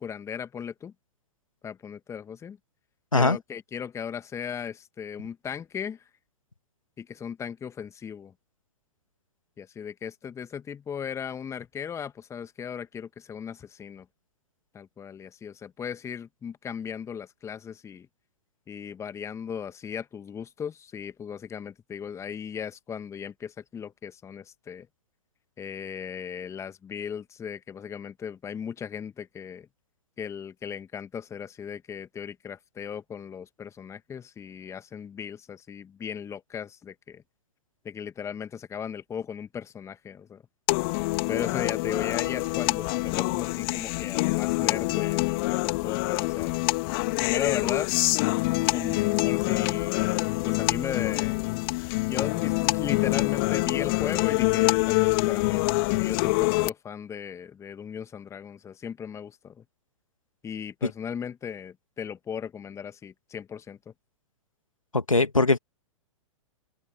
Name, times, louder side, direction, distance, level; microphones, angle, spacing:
voice 1, 0.0-0.9 1.6-2.6 3.1-6.0 7.0-8.3 9.6-14.0 14.7-18.1 18.7-24.9 25.6-29.7 30.2-37.2 37.8-40.4 41.3-46.5 47.3-47.9 48.7-49.9 50.4-51.4 52.1-55.6 56.0-59.6 60.4-63.9, left 7 dB, 15° left, 1.6 m, -37 dB
sound 1, 40.7-56.7, left 26 dB, 45° left, 2.6 m, -26 dB
voice 2, 64.9-65.6, left 3 dB, 90° left, 1.9 m, -21 dB
figure-of-eight pair, 105°, 17 cm